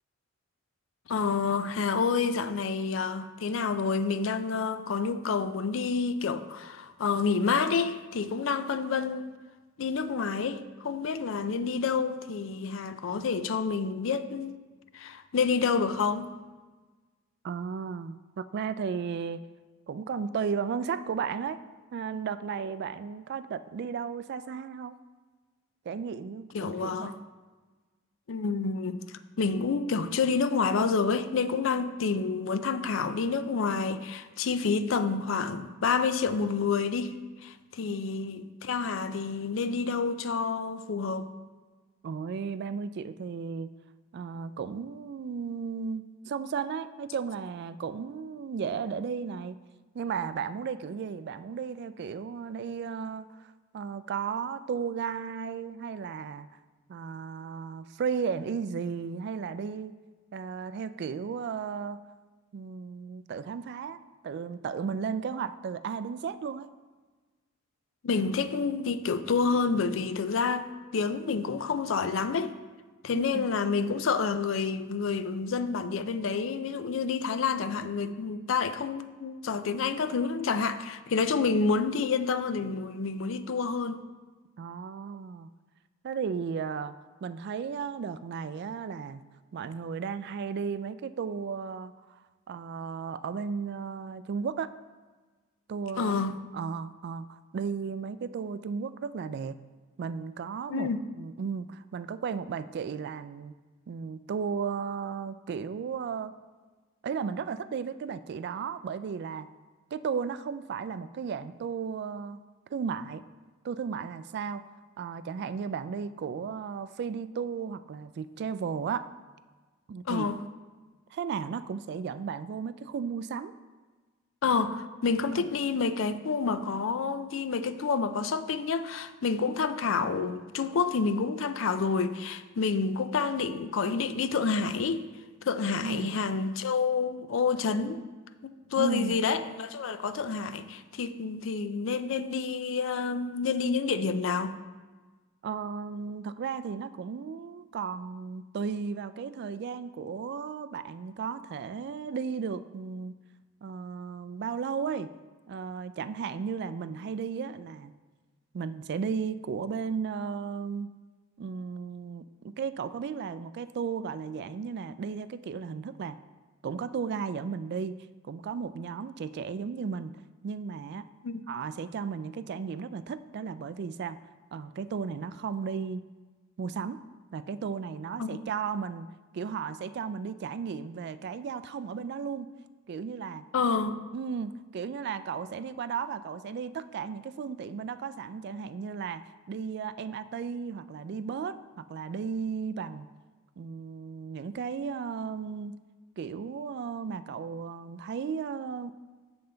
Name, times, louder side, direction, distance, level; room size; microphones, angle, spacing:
voice 1, 1.1-9.3 9.8-14.6 14.9-16.3 26.5-27.1 28.3-37.2 37.4-41.3 68.0-70.7 70.9-72.5 73.0-84.0 96.0-96.3 100.7-101.0 120.1-120.4 124.4-135.1 135.4-138.0 138.4-144.6 171.2-171.4 178.2-178.3 183.5-184.0, left 5 dB, 70° left, 0.4 m, -28 dB
voice 2, 17.4-19.4 19.9-21.6 21.9-25.0 25.9-27.2 37.9-38.0 42.0-43.7 44.1-49.6 49.9-56.5 56.9-60.0 60.3-62.0 62.5-64.0 64.2-66.7 73.1-73.5 84.6-85.5 86.0-86.9 87.2-89.2 89.5-94.7 95.7-96.1 96.5-99.6 100.0-100.9 101.2-103.5 103.9-106.3 107.0-109.5 109.9-112.4 112.7-113.2 113.6-114.7 115.0-119.1 119.9-120.3 121.1-123.5 125.3-125.5 129.5-129.6 135.8-136.1 138.8-139.2 145.4-153.1 153.6-155.1 155.5-157.9 158.5-160.9 161.4-166.2 166.6-168.0 168.2-170.1 170.4-171.1 171.5-174.2 174.5-176.0 176.6-177.0 177.3-179.1 179.3-182.5 182.9-183.4 184.1-193.1 193.6-195.8 196.2-199.0, right 6 dB, 55° right, 0.3 m, -34 dB
7.6 x 6.8 x 3.8 m
head